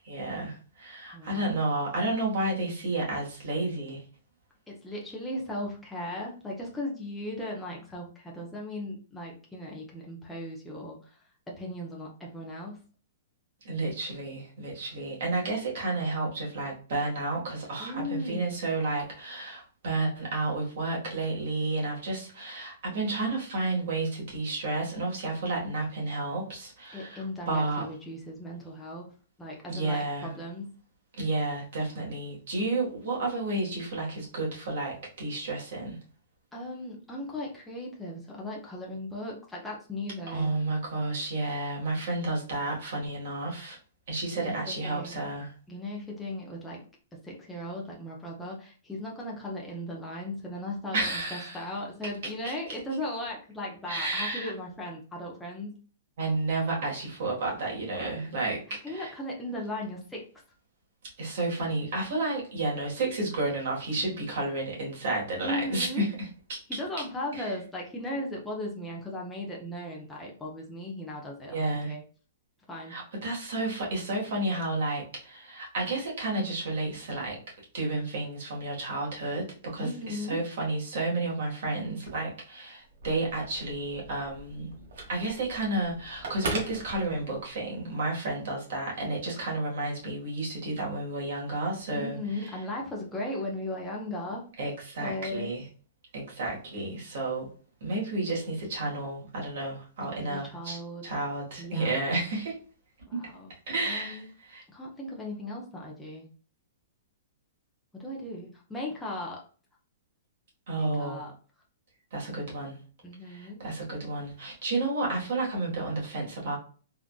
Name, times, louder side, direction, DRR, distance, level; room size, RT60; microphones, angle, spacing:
voice 1, 0.0-4.0 13.6-27.9 29.7-30.3 31.2-36.0 40.3-43.8 44.1-45.5 50.9-51.6 53.9-54.5 56.2-59.1 61.2-66.6 67.3-67.5 71.5-71.9 72.9-77.4 77.7-79.5 79.7-84.7 85.1-92.2 94.6-95.6 96.1-97.5 97.8-100.8 101.0-102.5 103.7-104.6 110.7-111.2 112.1-112.8 113.3-116.6, right 2 dB, 45° right, -2 dB, 1.4 m, -31 dB
voice 2, 1.1-1.6 4.7-11.3 11.6-12.8 17.8-18.6 26.9-29.1 29.4-30.7 36.5-40.5 44.3-45.3 45.7-46.9 47.2-55.8 58.8-60.2 65.4-66.0 66.7-72.0 72.7-72.9 79.8-80.4 91.9-94.4 95.0-95.6 100.0-101.0 101.6-102.2 103.1-103.5 103.8-104.3 104.7-106.3 107.9-109.4 110.8-111.3 113.0-113.6, left 1 dB, 5° left, -3 dB, 0.4 m, -37 dB
Telephone, 82.8-87.6, right 3 dB, 65° right, 1.2 m, -40 dB
3.6 x 2.4 x 2.3 m, 0.40 s
hypercardioid pair, 180°, 0 cm